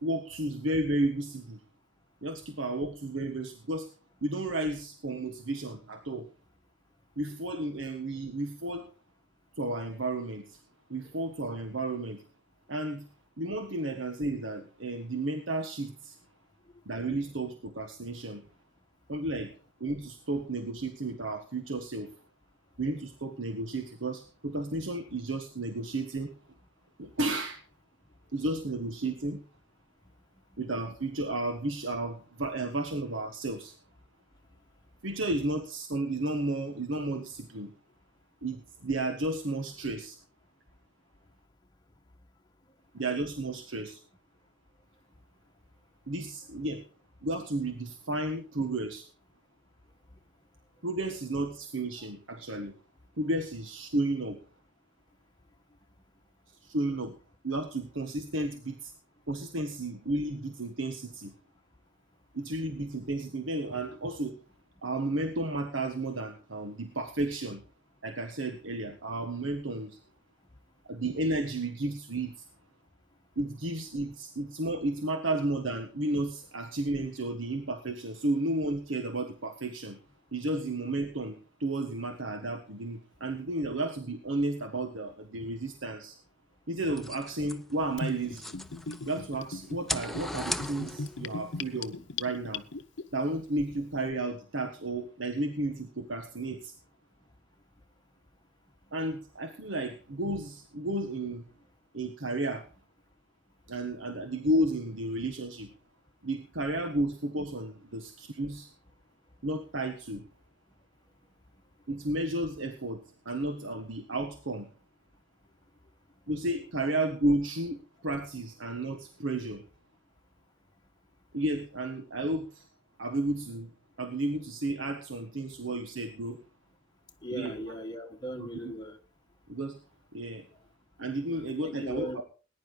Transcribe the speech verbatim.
work tools very, very visible. We have to keep our work tools very, very visible because we don't rise from motivation at all. We fall in, and we, we fall to our environment. We fall to our environment. And the one thing I can say is that um, the mental shift that really stops procrastination, something like we need to stop negotiating with our future self. We need to stop negotiating because procrastination is just negotiating. It's just negotiating with our future, our vision, our, our version of ourselves. Future is not some, is not more, is not more discipline. It's they are just more stress. They are just more stress. This, yeah, we have to redefine progress. Progress is not finishing, actually. Progress is showing up. Showing up. You have to consistent beat. Consistency really beats intensity. It really beats intensity. And also, our momentum matters more than um, the perfection. Like I said earlier, our momentum, the energy we give to it, it gives it it's more it matters more than we not achieving anything or the imperfection. So no one cares about the perfection. It's just the momentum towards the matter at that beginning. And the thing is that we have to be honest about the the resistance. Instead of asking, why am I lazy? You have to ask, what are, what are the things you are afraid of right now that won't make you carry out the task or that is making you to procrastinate? And I feel like goals goals in in career and, and the goals in the relationship, the career goals focus on the skills, not title. It measures effort and not um, the outcome. We say career growth through practice and not pressure. Yes, and I hope I'll be able to I've been able to say add some things to what you said, bro. Yeah, yeah, yeah, yeah. I've done really well. Because yeah, and the thing what I can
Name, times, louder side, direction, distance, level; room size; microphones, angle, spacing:
voice 1, 0.0-1.6 2.2-3.9 4.2-6.3 7.2-8.9 9.6-10.6 10.9-12.2 12.7-13.1 13.4-16.2 16.8-18.4 19.1-19.5 19.8-22.1 22.8-26.4 27.0-27.6 28.3-29.4 30.6-33.7 35.0-37.7 38.4-40.2 42.9-44.0 46.1-46.8 47.2-49.1 50.8-52.7 53.2-54.4 56.6-57.2 57.4-58.9 59.3-61.3 62.3-64.4 64.8-67.6 68.0-70.0 70.9-72.4 73.4-80.0 80.3-86.2 86.7-88.5 89.1-92.6 93.1-96.7 98.9-101.5 101.9-102.7 103.7-105.7 106.2-108.7 109.4-110.2 111.9-114.7 116.3-119.6 121.3-122.7 123.0-123.7 124.0-126.4 127.3-127.5 128.4-128.5 129.5-129.8 130.1-130.4 131.0-132.2, right 2 dB, 85° right, 1.5 m, -32 dB
sound 1, 86.9-89.2 89.6-91.3, left 1 dB, ahead, 0.6 m, -37 dB
Gurgling / Bathtub (filling or washing), 88.0-93.0, left 3 dB, 65° left, 0.8 m, -38 dB
voice 2, 127.2-129.0 131.3-132.2, equal, 20° left, 1.3 m, -39 dB
19.5 x 10.5 x 3.9 m
head